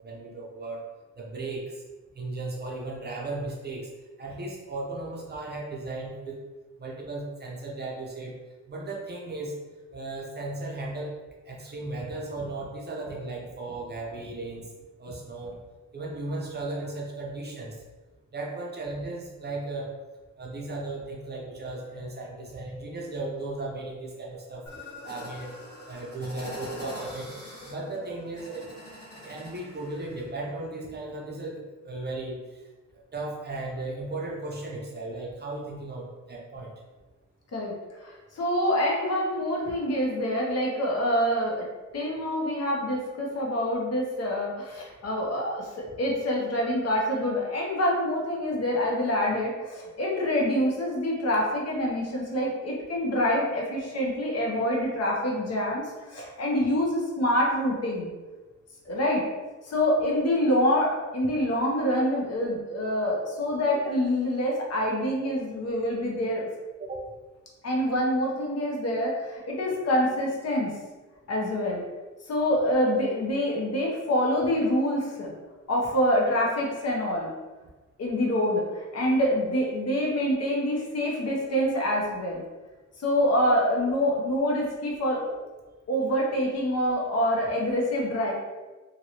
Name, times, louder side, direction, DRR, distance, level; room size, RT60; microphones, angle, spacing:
voice 1, 0.0-0.8 1.2-1.8 2.1-3.9 4.2-6.4 6.8-8.4 8.7-9.6 9.9-11.1 11.4-14.7 15.0-15.6 15.9-17.8 18.3-19.9 20.4-24.6 25.0-25.5 25.9-28.7 29.2-32.6 33.1-36.7 39.7-39.8 45.9-46.0 66.8-67.0, right 2 dB, 35° right, -2 dB, 0.5 m, -36 dB
sound 1, 24.7-30.3, left 1 dB, 35° left, 1.1 m, -42 dB
voice 2, 37.5-41.6 41.9-58.1 58.8-59.2 59.6-66.5 67.6-70.7 71.3-71.8 72.3-75.3 75.7-77.3 78.0-82.4 83.0-85.4 85.9-88.3, equal, 55° left, -2 dB, 0.7 m, -26 dB
3.0 x 2.6 x 2.8 m, 1.2 s
wide cardioid pair, 175°, 31 cm